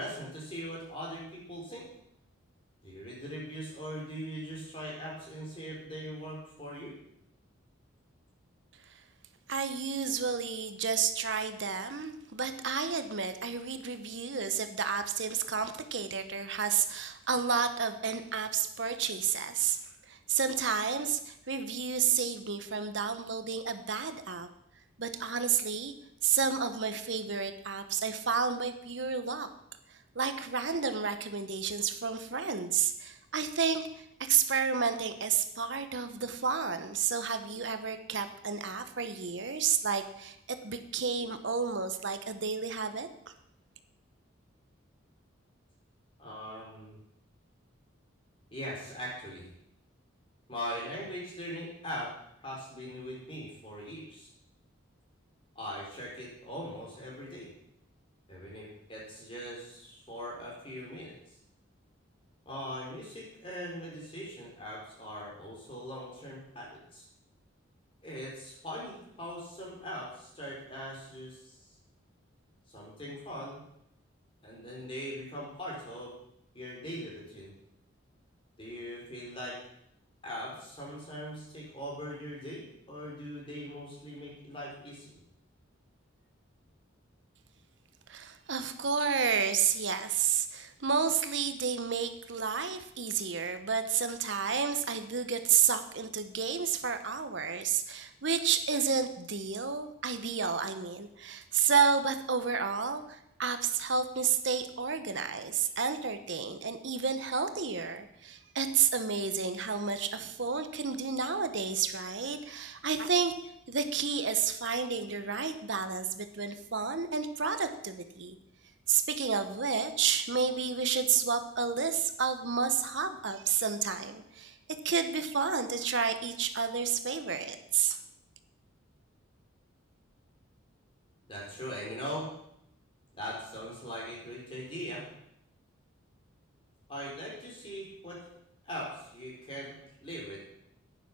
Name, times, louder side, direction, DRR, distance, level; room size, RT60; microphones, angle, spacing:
voice 1, 0.0-1.9 2.8-6.9 46.2-47.0 48.5-49.4 50.5-52.1 52.4-54.3 55.5-57.5 58.3-61.1 62.4-67.1 68.0-71.5 72.7-73.6 74.4-76.1 76.5-77.5 78.6-79.6 80.2-85.1 131.3-132.3 133.1-135.1 136.9-138.2 138.6-139.7 140.0-140.4, equal, 25° left, -4 dB, 4.6 m, -41 dB
voice 2, 9.5-19.8 20.1-24.5 25.0-25.9 26.2-29.5 30.1-43.3 88.1-113.3 113.7-118.4 118.9-124.6 124.8-128.0, right 6 dB, 60° right, 10 dB, 1.1 m, -31 dB
10.5 x 10.0 x 6.3 m, 0.76 s
head